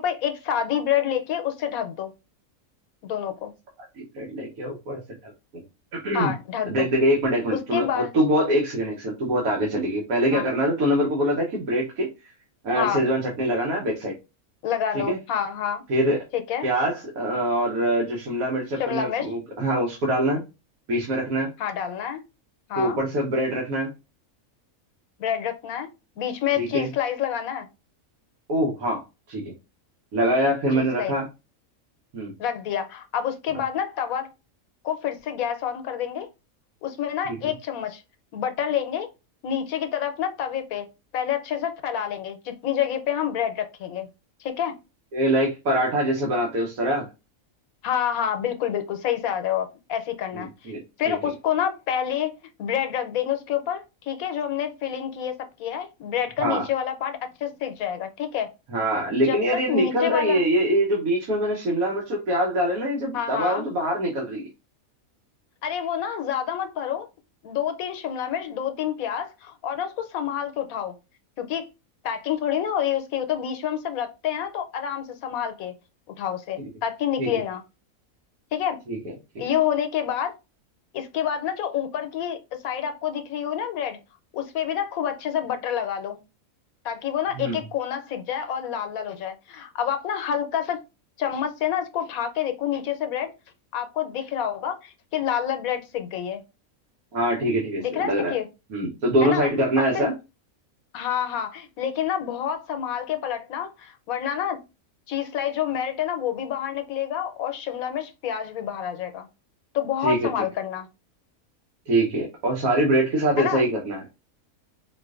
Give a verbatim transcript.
पे एक सादी ब्रेड लेके उससे ढक दो दोनों को। सादी ब्रेड लेके ऊपर से ढक दो। हाँ ढक दो। देख देख एक मिनट एक मिनट उसके बाद तू बहुत एक सेकंड एक सेकंड तू बहुत आगे चली गई। पहले क्या हाँ करना था, तूने मेरे को बोला था कि ब्रेड के हाँ शेजवान चटनी लगाना है बैक साइड, लगा ठीक लो। है। हाँ हाँ फिर ठीक है। प्याज और जो शिमला मिर्च अपन शिमला मिर्च ने हाँ उसको डालना है, बीच में रखना है, हाँ डालना है। तो हाँ ऊपर से ब्रेड रखना है, ब्रेड रखना है, बीच में ठीक है। चीज स्लाइस लगाना है। ओह हाँ ठीक है, लगाया फिर चीज मैंने स्लाइस रखा। हम्म रख दिया। अब उसके हाँ बाद ना तवा को फिर से गैस ऑन कर देंगे। उसमें ना ठीक है। एक चम्मच बटर लेंगे, नीचे की तरफ ना तवे पे पहले अच्छे से फैला लेंगे जितनी जगह पे हम ब्रेड रखेंगे, ठीक है। ये लाइक पराठा जैसे बनाते हैं उस तरह। हाँ हाँ बिल्कुल बिल्कुल सही से आ रहे हो आप, ऐसे ही करना है। हम्म, ठीक है फिर ठीक है। उसको ना पहले ब्रेड रख देंगे उसके ऊपर, ठीक है। जो हमने फिलिंग की है सब किया है, ब्रेड का नीचे हाँ वाला पार्ट अच्छे से सिक जाएगा, ठीक है। हाँ लेकिन जब यार तक ये निकल नीचे रही वाला है, ये ये जो बीच में मैंने शिमला मिर्च और प्याज डाले ना, ये जब हाँ दबाओ हाँ तो बाहर निकल रही है। अरे वो ना ज्यादा मत भरो, दो तीन शिमला मिर्च दो तीन प्याज, और ना उसको संभाल के उठाओ क्योंकि पैकिंग थोड़ी ना हो रही है उसकी, वो तो बीच में हम सब रखते हैं ना, तो आराम से संभाल के उठाओ उसे ठीक है ताकि ठीक निकले है ना, ठीक है। ठीक है ठीक ये है। होने के बाद इसके बाद ना जो ऊपर की साइड आपको दिख रही हो ना ब्रेड, उस पे भी ना खूब अच्छे से बटर लगा दो ताकि वो ना एक एक हम्म कोना सिक जाए और लाल लाल हो जाए। अब आप ना हल्का सा चम्मच से ना इसको उठा के देखो नीचे से ब्रेड, आपको दिख रहा होगा कि लाल लाल ब्रेड सिक गई है, हाँ ठीक है ठीक है, दिख रहा है लग रहा है। सिके, हम्म तो है दोनों ना। साइड करना है अब फिर ऐसा। हाँ हाँ लेकिन ना बहुत संभाल के पलटना, वरना ना चीज स्लाइस जो मेल्ट है ना वो भी बाहर निकलेगा और शिमला मिर्च प्याज भी बाहर आ जाएगा, तो बहुत ठीक है संभाल ठीक है करना, ठीक है। और सारी ब्रेड के साथ है ऐसा ना। ही करना है।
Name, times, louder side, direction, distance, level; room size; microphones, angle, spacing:
voice 1, 0.0-2.1 3.0-3.5 6.1-6.9 7.5-8.1 10.3-10.4 12.7-13.0 14.6-15.8 16.3-16.7 18.8-19.3 21.6-22.2 22.7-23.0 25.2-25.9 26.2-27.7 30.7-31.1 32.4-34.3 34.8-36.3 36.8-38.0 38.3-39.1 39.4-40.9 41.1-44.1 44.4-44.8 47.8-50.7 51.0-52.3 52.6-55.3 55.6-58.5 59.3-60.4 63.1-63.7 65.6-67.1 67.4-70.9 71.4-71.7 72.0-75.7 76.2-77.6 78.5-78.8 79.4-80.3 80.9-84.0 84.3-86.2 86.8-90.8 91.2-93.3 93.7-96.4 97.8-98.5 99.2-99.5 99.8-100.1 100.9-104.6 105.1-109.3 109.7-110.9 113.4-113.6, left 9 dB, 80° left, 1.1 m, -28 dB
voice 2, 3.9-5.6 5.9-6.3 6.7-12.1 12.6-14.1 14.9-15.2 15.9-16.2 16.6-20.4 20.9-21.5 22.8-23.9 26.6-26.9 28.5-29.0 29.3-29.5 30.1-31.3 32.1-32.3 37.3-37.5 45.1-47.1 50.3-50.8 51.1-51.2 56.4-56.7 58.7-64.5 76.6-76.7 77.2-77.3 78.9-79.1 87.3-87.6 97.1-98.3 98.7-100.1 110.0-110.3 111.9-114.0, right 1 dB, 80° right, 1.3 m, -24 dB
4.3 x 2.5 x 2.4 m
omnidirectional pair, 1.5 m